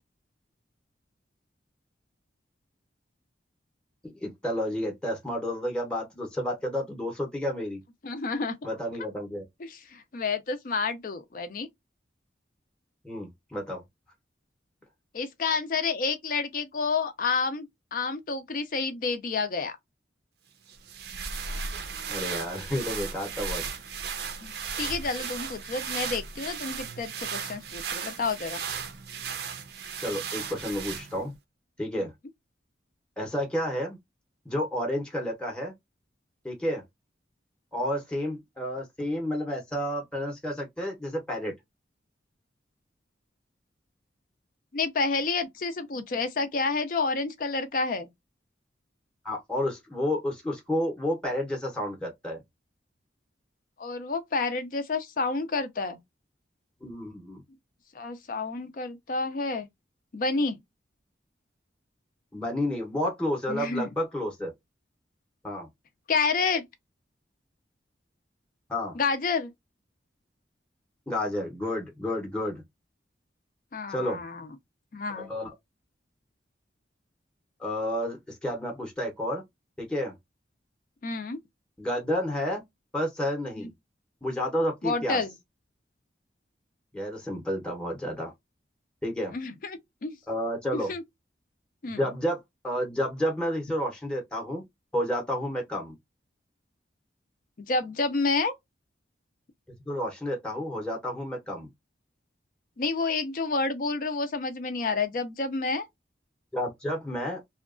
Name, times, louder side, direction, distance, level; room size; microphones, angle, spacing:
voice 1, 4.2-7.8 8.6-9.4 13.0-13.8 22.1-23.6 30.0-31.3 31.8-32.1 33.2-34.0 34.5-35.7 36.4-36.8 37.7-41.5 49.2-52.4 56.8-57.4 62.3-64.5 65.4-65.7 68.7-69.0 71.1-72.6 73.9-74.2 75.2-75.5 77.6-79.4 79.8-80.1 81.8-82.6 82.9-83.7 84.2-85.2 86.9-88.3 89.0-89.3 90.3-90.9 91.8-92.4 92.6-94.6 94.9-96.0 99.8-101.7 106.5-107.4, equal, 5° left, 0.7 m, -30 dB
voice 2, 8.0-8.5 9.6-11.7 15.1-19.8 24.4-28.6 44.7-48.1 53.8-56.0 57.9-59.7 60.1-60.6 63.5-63.9 66.1-66.6 69.0-69.5 73.7-74.5 74.9-75.3 81.0-81.4 83.6-83.7 84.8-85.3 89.3-90.1 90.7-91.0 91.8-92.0 97.7-98.5 102.8-105.9, left 4 dB, 45° left, 0.4 m, -29 dB
walking cloth foley, 20.7-31.3, right 6 dB, 60° right, 0.5 m, -36 dB
2.8 x 2.2 x 2.3 m
head